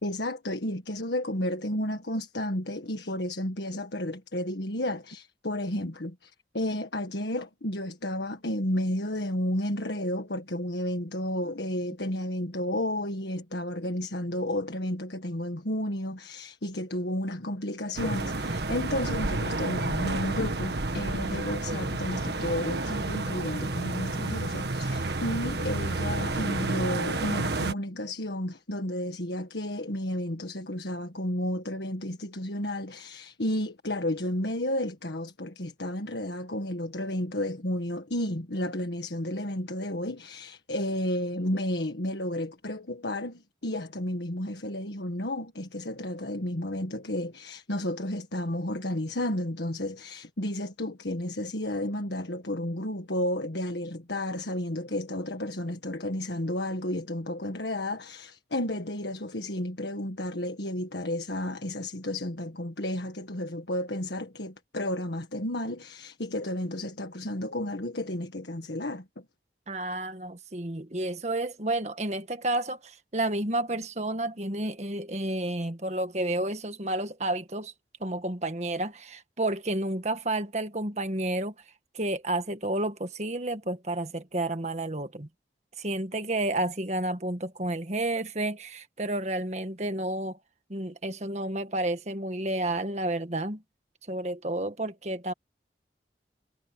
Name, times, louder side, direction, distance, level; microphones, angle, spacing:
voice 1, 0.0-69.2, left 1 dB, 75° left, 1.7 m, -32 dB
sound 1, 18.0-27.7, right 2 dB, 65° right, 1.6 m, -30 dB
voice 2, 69.7-77.7 78.0-81.5 81.9-85.3 85.8-90.4 90.7-93.6 94.1-95.3, right 1 dB, 40° right, 1.6 m, -31 dB
head